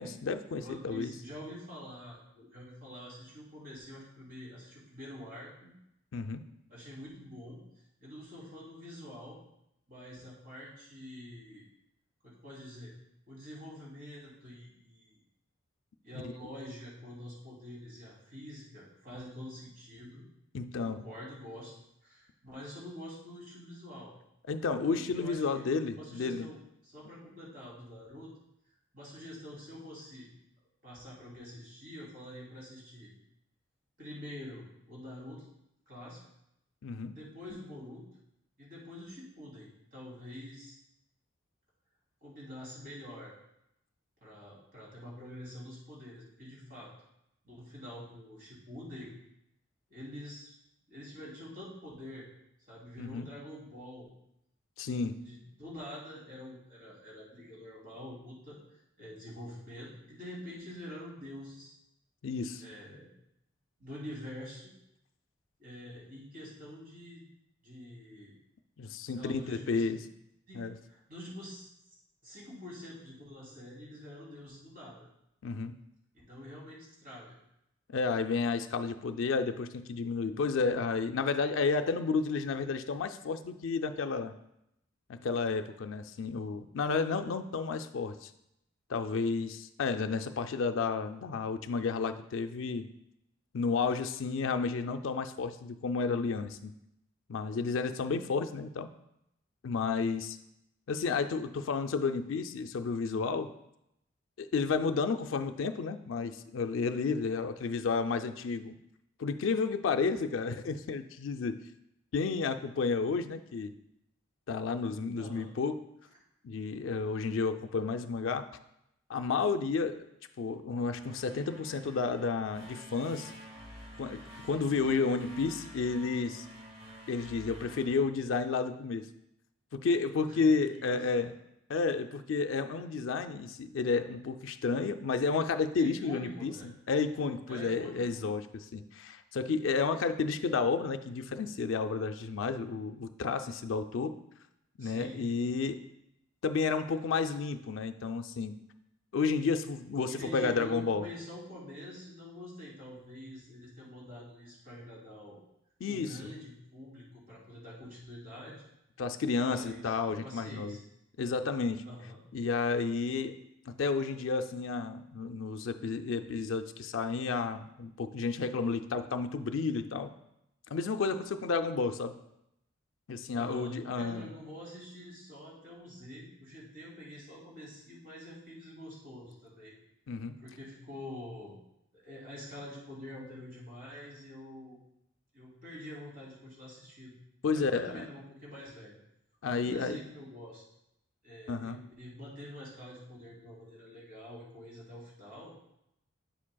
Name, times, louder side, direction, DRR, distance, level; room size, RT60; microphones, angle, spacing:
voice 1, 0.0-1.1 6.1-6.4 16.1-16.2 20.5-21.0 24.5-26.5 36.8-37.1 53.0-53.3 54.8-55.3 62.2-62.7 68.8-70.0 70.5-70.7 75.4-75.8 77.9-84.3 85.1-88.3 88.9-92.9 93.5-96.7 97.3-98.9 99.6-100.4 100.9-103.5 104.4-108.8 109.2-111.6 112.1-113.7 114.5-115.8 116.4-118.4 119.1-120.1 120.4-123.3 124.0-124.2 124.5-126.5 127.1-129.1 129.7-131.3 131.7-136.5 136.9-144.1 144.8-145.8 146.4-148.6 149.1-151.1 155.8-156.2 159.0-160.8 161.2-161.8 162.3-163.4 163.7-170.1 170.7-172.1 173.1-174.3 180.1-180.4 187.4-188.1 189.4-190.0 191.5-191.9, left 4 dB, 85° left, 7 dB, 0.4 m, -31 dB
voice 2, 0.6-5.7 6.7-7.6 8.0-9.4 9.9-11.6 12.2-12.9 13.3-15.2 16.0-20.2 20.8-21.7 22.0-24.1 24.9-26.6 26.8-28.3 28.9-30.3 30.8-33.1 34.0-35.5 35.9-36.2 37.1-38.1 38.6-40.8 42.2-43.3 44.2-46.9 47.4-49.1 49.9-50.6 50.9-52.3 52.7-54.1 54.9-61.8 62.6-63.1 63.8-64.7 65.6-67.3 67.6-68.3 69.1-69.9 70.5-71.7 72.2-75.1 76.1-77.3 115.2-115.5 130.2-131.3 135.8-136.7 137.5-138.2 144.8-145.2 150.1-155.4 155.9-158.6 159.4-160.8 161.9-162.2 173.3-179.8 180.4-181.6 181.9-184.8 185.3-187.1 187.5-188.9 189.5-190.6 191.2-195.5, left 1 dB, 50° right, -5 dB, 2.9 m, -46 dB
sound 1, 120.8-128.8, equal, 35° right, 1.1 m, -50 dB
8.9 x 7.4 x 2.3 m, 0.81 s
head